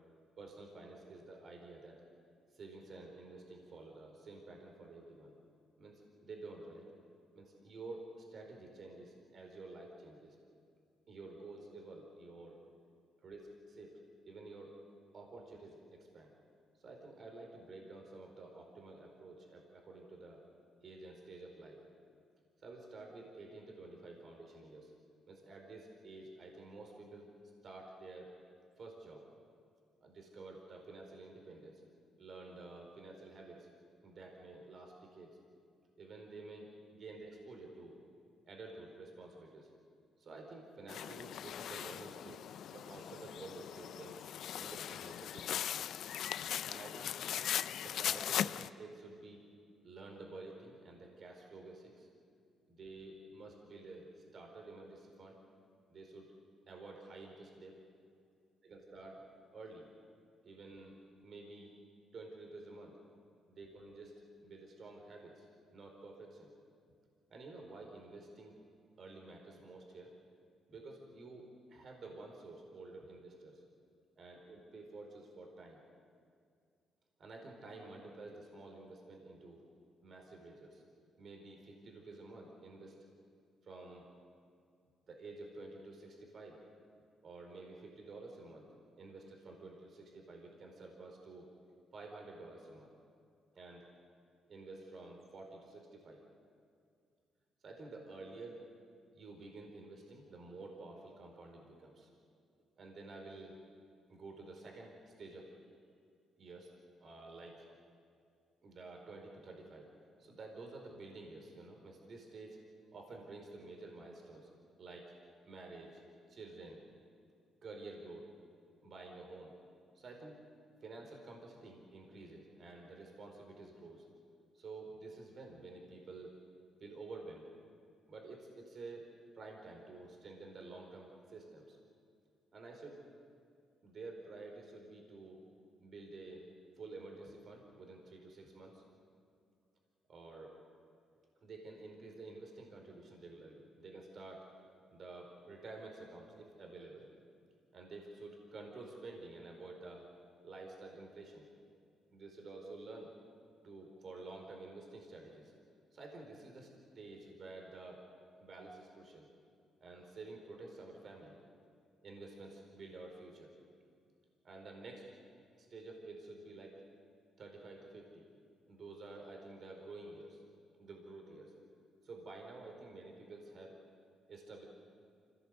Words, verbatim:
Personal finance is the idea that savings and investing follow the same pattern for everyone. Means they don't, right? Means your strategy changes as your life changes, your goals evolve, your risk shift, even your opportunities expand. So I think I'd like to break down some of the optimal approach ac- according to the age and stage of life. So I will start with eighteen to twenty-five foundation years. Means at this age, I think most people start their first job, uh, discover the financial independence, learn the financial habits that may last decades. Even they may gain the exposure to adulthood responsibilities. So I think financial literacy plays a huge role, but also the role of children understand how to budget. And I think the priority at this stage should be learn the budgeting and the cash flow basics. They must build a starter emergency fund. They should avoid high interest debt. They can start early, even maybe twenty rupees a month. They can just build strong habits, not perfection. And you know why investing early matters most here? Because you have the one source, older investors, and would pay fortunes for time. And I think time multiplies the small investment into massive results. Maybe fifty rupees a month invest from the age of twenty to sixty-five, or maybe fifty dollars a month invested from twenty to sixty-five, it can surpass to five hundred dollars a month, and invest from forty to sixty-five. So I think the earlier you begin investing, the more powerful compounding becomes. And then I will go to the second stage of years, uh, like the twenty to thirty-five. So that those are the building years, you know. Means this stage often brings the major milestones like marriage, children, career growth, buying a home. So I think financial complexity increases and the responsibilities grows. So this is when many people feel overwhelmed. But it's it's a prime time to strengthen the long-term systems. And I should their priority should be to build a full emergency fund within three to six months, or they can increase the investing contribution regularly. They can start the retirement accounts if available, and they should control spending and avoid the lifestyle inflation. They should also learn to for long-term investing strategies. So I think this is the stage where the balance is crucial, and saving protects our family, investments build our future. And the next stage of it should be like thirty-five to fifty. Those are, I think, the growing years, the growth years. So by now I think many people have established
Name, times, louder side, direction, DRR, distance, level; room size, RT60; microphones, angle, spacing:
voice 1, 0.4-2.0 2.5-5.3 5.8-6.9 7.3-10.4 11.1-12.6 13.2-14.0 14.3-14.7 15.1-16.3 16.8-20.4 20.8-21.8 22.6-24.9 25.3-27.3 27.6-28.3 28.8-29.2 30.0-31.8 32.2-33.7 34.0-35.4 36.0-38.0 38.4-39.7 40.2-44.2 44.5-45.8 46.6-47.2 47.8-49.4 49.8-52.1 52.7-55.4 55.9-56.3 56.7-57.8 58.6-59.2 59.5-59.9 60.4-61.7 62.1-63.0 63.5-64.1 64.4-65.5 65.7-66.5 67.3-68.6 69.0-70.1 70.7-73.6 74.2-75.8 77.2-79.7 80.0-80.8 81.2-82.9 83.6-84.1 85.1-86.6 87.2-88.7 89.0-91.5 91.9-92.9 93.5-93.9 94.5-96.2 97.6-98.6 99.1-102.1 102.8-103.6 104.1-105.5 106.4-106.7 107.0-107.7 108.6-109.9 110.2-112.6 112.9-114.5 114.8-115.1 115.5-116.0 116.3-116.8 117.6-118.3 118.8-119.6 119.9-120.4 120.8-124.1 124.5-126.4 126.8-127.5 128.1-131.8 132.5-133.0 133.8-135.4 135.8-136.5 136.8-138.8 140.1-140.5 141.1-144.5 144.9-147.1 147.7-150.1 150.4-151.5 152.1-153.1 153.6-155.5 155.9-156.7 156.9-158.0 158.4-159.3 159.8-161.4 162.0-163.5 164.4-165.0 165.6-166.7 167.4-168.2 168.7-170.4 170.8-171.5 172.0-173.7 174.3-174.7, right 3 dB, 50° right, 1 dB, 4.6 m, -51 dB
walking through leaves, 40.9-48.7, left 10 dB, 70° left, 0.5 m, -39 dB
26.0 x 18.0 x 8.0 m, 2.3 s
cardioid pair, 90°, 0 cm